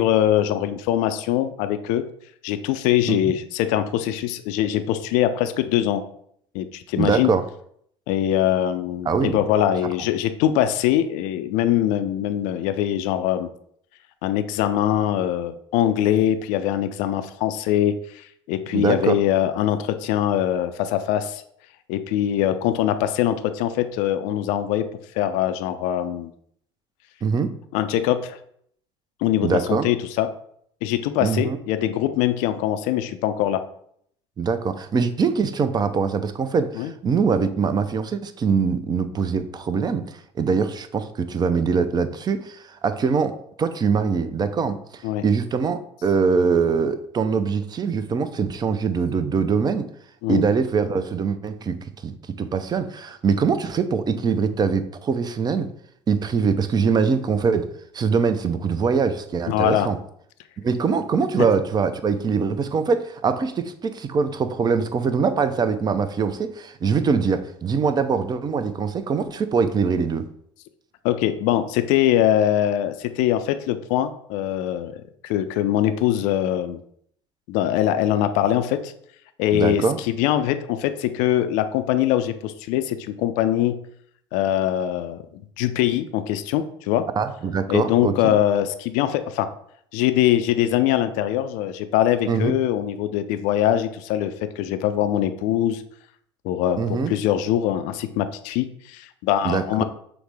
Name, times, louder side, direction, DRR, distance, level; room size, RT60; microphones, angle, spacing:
voice 1, 0.0-2.0 2.4-6.0 6.5-7.3 8.1-13.5 14.2-21.4 21.9-24.9 25.1-26.3 27.7-28.4 29.2-30.3 30.8-33.6 36.8-36.9 45.0-45.2 50.2-50.4 59.5-59.9 71.0-76.8 77.5-78.9 79.4-83.8 84.3-85.2 85.6-87.0 87.7-89.5 89.9-95.8 96.4-99.8, left 11 dB, 65° left, 10 dB, 0.4 m, -22 dB
voice 2, 7.0-7.4 9.1-9.4 18.7-19.1 27.2-27.5 29.4-29.9 31.2-31.6 34.4-40.0 40.4-49.9 50.3-51.8 52.0-55.7 56.1-57.7 57.9-60.0 60.6-70.2 79.5-80.0 87.2-88.4 92.3-92.5 96.8-97.1 99.4-99.8, right 5 dB, 30° right, 11 dB, 0.5 m, -23 dB
5.8 x 2.1 x 3.3 m, 0.66 s
hypercardioid pair, 70°, 14 cm